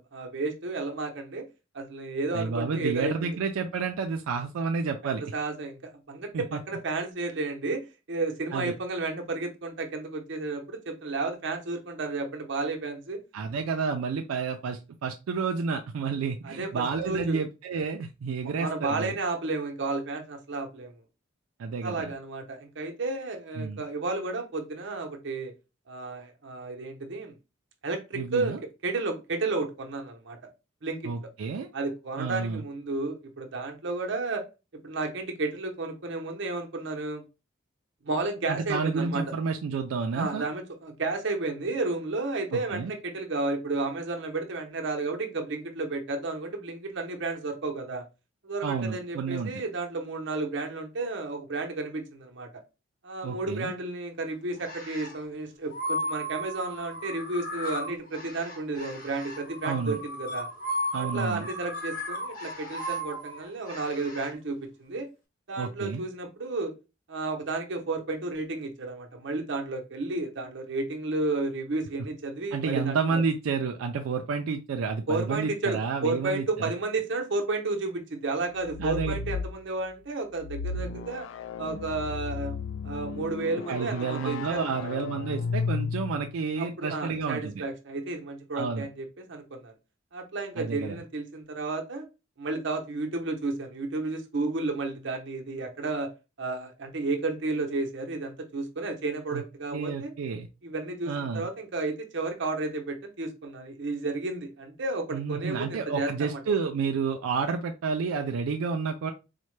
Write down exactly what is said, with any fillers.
ఆ! వేస్ట్ ఎళ్ళమాకండి. అసలు ఏదో అయ్య అనుకుంటే బాబోయ్! ఏదో థియేటర్ అయిద్ది. దగ్గరే చెప్పాడంటే అది సాహసం అనే పెద్ద చెప్పాలి. సాహసం ఇంకా. అంటే పక్కన ఫ్యాన్స్ లేరులేండి. ఈ సినిమా అదే. అయిపోంగానే వెంటనే పరిగెత్తుకుంటా కిందకొచ్చేసేటప్పుడు చెప్తున్నా. లేపోతే ఫ్యాన్స్ ఊరుకుంటారా చెప్పండి బాలయ్య ఫ్యాన్స్. అదే కదా! మళ్ళీ ప ఫస్ట్ ఫస్ట్ రోజున మళ్ళీ అదే ఫస్ట్ రోజు. బాలేదని జెప్తే మన ఎగిరేస్తారు మరి. బాలయ్యనే ఆపలేము. ఇంకా వాళ్ళ ఫ్యాన్స్‌ని అస్సలు ఆపలేము. అదే గదా! అలాగనమాట. ఇంకైతే ఆహ్, హ్మ్. ఇంకా ఇవాళ గూడా పొద్దున ఒకటి ఆహ్, ఆహ్, ఇదేంటిది ఎలక్ట్రిక్ రివ్యూనా? కె కెటిల్ కెటిల్ ఒకటి కొన్నాననమాట బ్లింకిట్‌లో. ఓకే. అది ఆ! కొనడానికి ఆ! ముందు ఇప్పుడు దాంట్లో గూడా ఇప్పుడు నాకేంటి కెటిల్ కొనుక్కునే ముందు ఏమనుకున్నాను, మామూలుగా అంటే గ్యాస్ దాని గురించి అయిపోయిందనమాట. ఇన్ఫర్మేషన్ చూద్దామనా? ఆ! దాని మీద చు గ్యాస్ అయిపోయింది రూమ్‌లో. అయితే ఓకే. వెంటనే కెటిల్ కావాలి. ఇప్పుడు అమెజాన్‌లో పెడితే వెంటనే రాదు కాబట్టి ఇంకా బ్లింకిట్‌లో పెట్టేద్దాం అనుకుంటే బ్లింకిట్‌లో అన్ని బ్రాండ్స్ దొరకవు కదా! అవును. దొరకట్లేదని కొన్నే చెప్పేసి ఉంటాయి. దాంట్లో మూడు, నాలుగు బ్రాండ్‌లుంటే ఒక బ్రాండ్ కనిపించిందనమాట. ఆ మూడు ఓకే. బ్రాండ్‌లని ఇంకా రివ్యూస్ ఎక్కడ చేసాం ఇస్ట్ కొంచెం మనకి అమెజాన్‌లో అంటే రివ్యూస్ అన్నిటి ప్రతి దానికి ఉండేది ఒక బ్రాండ్. ప్రతి బ్రాండ్ అవును. దొరికిద్ది కదా! అట్లా అవునవును. అన్నీ సెలెక్ట్ చేసుకొని ఇట్లా కెటిల్స్ అని కొట్టంగాల్నే ఒక నాలుగు, ఐదు బ్రాండ్‌లు చూపించింది. దాంట్లో ఓకే. చూసినప్పుడు ఆహ్, ఒకదానికి నాలుగు పాయింట్ రెండు రేటింగ్ ఇచ్చాడనమాట. మళ్ళీ దాంట్లోకెళ్ళి దాంట్లో రేటింగ్‌లు, రివ్యూస్ ఇయన్నీ చదివి అంటే మళ్ళీ దాంట్లో ఎంతమంది ఇచ్చారు? అంటే నాలుగు పాయింట్ రెండు ఇచ్చారు. అది పది నాలుగు మంది పాయింట్ ఇచ్చాడు. ఇచ్చారా? వెయ్యి నాలుగు మంది పాయింట్ ఇచ్చారా? పది మంది ఇచ్చినాడు నాలుగు పాయింట్ రెండు చూపిచ్చిద్ది. అలా కాదు నాలుగు అదే. పాయింట్ ఎంతమంది ఇవ్వాలంటే ఒక దగ్గర దగ్గరగా ఒక ఆహ్, మూడు వేల ఒక మందో ఎంతో ఐదు వేల మందో, ఇచ్చారనమాట. ఆరు వేల మందో ఇస్తే కొంచెం మనకి అప్పుడు ఆ! ట్రస్టెడ్‌గా ఉంటది. సాటిస్ఫాక్షన్. అయితే ఇది మంచి ప్రొడక్టే అవును. అని జెప్పేసి అనుకున్నాను. అట్లా ఇంకా అదే కదా! జెన్యూన్ తెలిసిన తర్వాత మళ్ళీ తర్వాత యూట్యూబ్‌లో చూసాను. యూట్యూబ్‌లో చూసి గూగుల్‌లో మళ్ళీ దాన్ని ఇది ఎక్కడ ఆహ్, అంటే ఏ కంట్రీలో చేశారు ఇదంతా చూసుకొని అది చైనా ప్రొడక్ట్ ఓకే. కాపోతే ఓకే. ఇవన్నీ ఆ! చూసుకున్న తర్వాత ఇంకా అయితే చివరికి ఆర్డర్ అయితే పెట్టాను తీసుకున్నాను. ఇది జరిగింది. అంటే ఒకటి హుహు. కొనే ముందు అంటే ఇంత ఒక జస్ట్ చేస్తానన్నమాట. మీరు ఆర్డర్ పెట్టాలి. అది రెడీగా ఉన్నా కూడా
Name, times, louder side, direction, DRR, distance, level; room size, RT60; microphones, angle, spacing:
voice 1, 0.0-1.4 1.7-3.4 5.0-7.8 8.1-13.2 16.4-17.4 18.6-20.9 21.8-25.5 25.9-27.3 27.8-28.5 28.8-30.4 30.8-31.3 31.7-34.4 34.8-37.2 38.0-39.2 40.1-48.0 48.4-52.5 53.0-60.5 60.9-65.1 65.5-66.7 67.1-73.2 75.1-81.3 81.6-82.6 82.8-84.9 86.6-89.7 90.1-92.0 92.4-96.1 96.4-100.1 100.6-106.4, right 3 dB, 60° right, 3 dB, 0.7 m, -32 dB
voice 2, 2.3-5.2 6.3-6.6 8.5-8.7 13.3-19.1 21.6-22.1 23.6-23.8 28.1-28.6 31.0-31.7 32.2-32.6 38.5-40.5 42.5-42.9 48.6-49.6 53.2-53.7 59.6-60.0 60.9-61.5 65.6-66.0 72.5-76.5 78.8-79.1 83.7-87.6 88.5-88.9 90.6-91.0 99.3-99.4 99.7-100.5 101.1-101.5 105.1-109.1, right 5 dB, 90° right, 4 dB, 0.4 m, -30 dB
sound 1, 54.6-55.2 55.7-64.3, equal, 45° left, 0.9 m, -35 dB
sound 2, 78.6-79.5 80.4-86.4, left 4 dB, 65° left, 0.3 m, -34 dB
4.2 x 2.1 x 3.1 m, 0.28 s
head